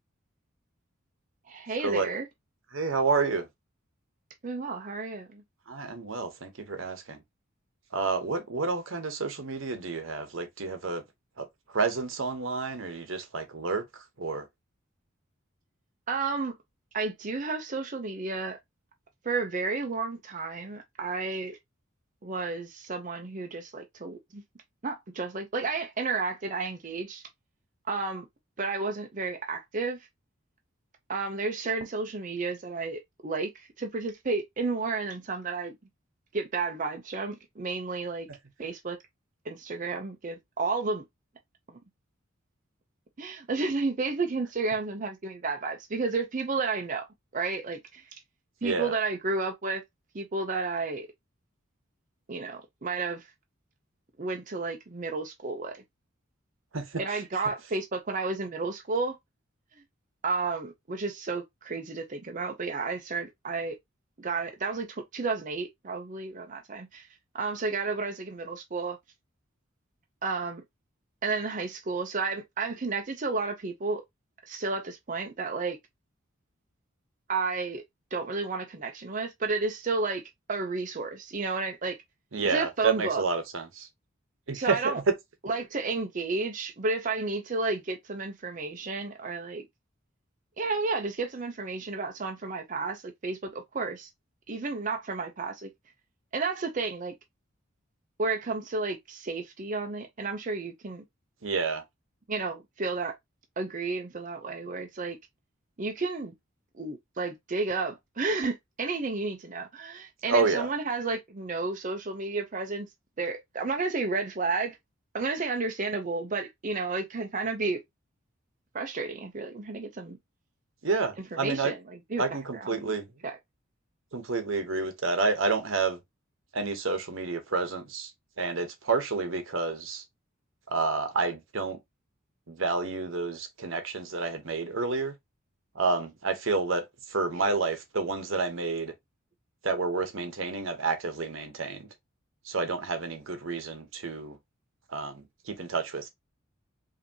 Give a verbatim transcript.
Hey So like, there. hey, how are you? Doing well. How are you? I am well, thank you for asking. Uh, what what all kind of social media do you have? Like, do you have a a presence online, or do you just like lurk, or Um, I do have social media. For a very long time, I was someone who just liked to, not just like, like I interacted, I engaged, um, but I wasn't very active. Um, there's certain social medias that I like to participate in more, and then some that I get bad vibes from, mainly like Facebook, Instagram, give all the let's just say Facebook, Instagram sometimes give me bad vibes because there's people that I know, right? Like people yeah, that I grew up with, people that I, you know, might have went to like middle school with. And I got Facebook when I was in middle school, um, which is so crazy to think about. But yeah, I started, I got it. That was like tw two thousand eight, probably around that time. Um, so I got it when I was like in middle school. Um, and then in high school. So I'm I'm connected to a lot of people still at this point that like I don't really want a connection with, but it is still like a resource, you know, and I like it's like yeah, a that phone makes a book. lot of sense. So I don't That's- like to engage, but if I need to like get some information or like, you know, yeah, just get some information about someone from my past, like Facebook, of course, even not from my past, like, and that's the thing, like where it comes to like safety on the, and I'm sure you can, Yeah, you know, feel that, agree and feel that way, where it's like you can like dig up anything you need to know. And oh if yeah, someone has like no social media presence, they're, I'm not gonna say red flag, I'm gonna say understandable, but you know, it can kind of be frustrating if you're like, I'm trying to get some yeah. I mean, I information, like do a I can background completely check. completely agree with that. I I don't have any social media presence, and it's partially because uh, I don't value those connections that I had made earlier. Um, I feel that for my life, the ones that I made that were worth maintaining, I've actively maintained. So I don't have any good reason to um, keep in touch with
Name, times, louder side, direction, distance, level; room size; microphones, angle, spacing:
voice 1, 1.5-2.3 4.4-5.4 16.1-16.6 16.9-18.6 19.2-21.6 22.2-24.4 24.8-27.2 27.9-28.3 28.6-30.0 31.1-35.7 36.3-38.3 38.6-39.0 39.5-41.0 43.2-47.1 47.3-48.2 48.6-49.8 50.1-51.1 52.3-53.2 54.2-55.8 57.0-59.2 60.2-63.7 64.2-67.1 67.3-69.0 70.2-70.6 71.2-74.0 74.5-75.8 77.3-77.8 78.1-80.2 80.5-82.0 82.5-83.2 84.5-85.0 85.4-89.6 90.6-94.1 94.5-95.7 96.3-97.1 98.2-101.0 102.3-103.2 103.6-105.2 105.8-106.3 106.8-112.9 113.2-114.8 115.1-117.8 118.7-120.2 121.3-122.2 122.5-122.9 123.2-123.4 137.3-137.5, right 3 dB, 40° right, 0.6 m, -32 dB
voice 2, 2.7-3.5 5.7-7.2 7.9-11.0 11.4-11.5 11.7-13.8 14.2-14.4 48.6-48.9 56.7-56.9 82.3-83.9 84.5-84.9 101.4-101.8 110.3-110.7 120.8-121.7 122.2-123.1 124.1-126.0 126.5-128.1 128.4-130.0 130.7-131.8 132.5-135.1 135.7-136.8 137.1-138.9 139.6-141.9 142.4-144.4 144.9-146.1, right 4 dB, 75° right, 1.0 m, -29 dB
4.9 x 2.7 x 2.8 m
head